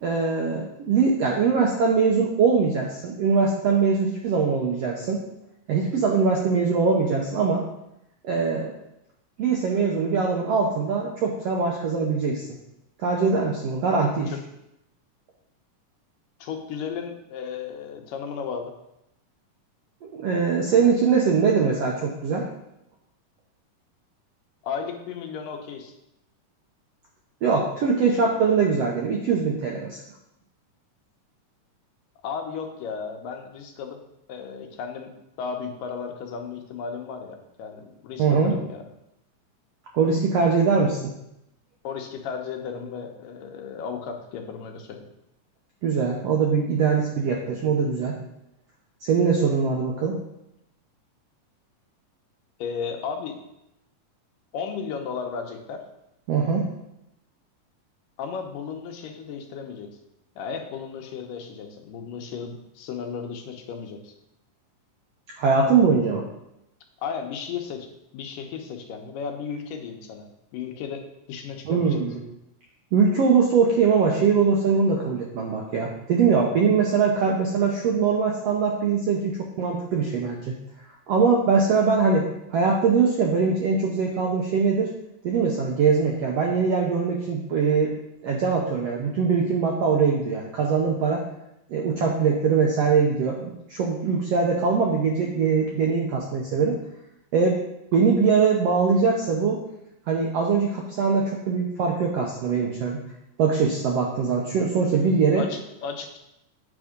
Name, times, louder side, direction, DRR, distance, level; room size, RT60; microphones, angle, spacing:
voice 1, 0.0-5.2 5.7-7.6 8.2-8.7 9.4-12.5 13.0-14.3 20.0-22.5 27.4-30.0 38.2-38.5 39.9-41.0 45.8-48.1 49.0-50.2 56.3-56.7 65.4-66.3 71.6-72.2 72.9-80.5 81.1-84.9 85.2-87.9 88.2-91.2 91.7-96.8 97.3-97.6 97.9-99.6 100.1-103.0 103.4-105.4, right 5 dB, 85° right, -1 dB, 1.4 m, -22 dB
voice 2, 16.4-18.7 24.6-25.9 32.2-34.0 34.3-35.1 35.4-38.8 41.8-45.1 52.6-53.4 54.5-55.8 58.2-59.9 60.4-64.1 67.0-67.9 68.1-72.0 105.4-106.2, left 6 dB, 85° left, 4 dB, 2.5 m, -34 dB
8.1 x 3.5 x 5.0 m, 0.84 s
omnidirectional pair, 3.7 m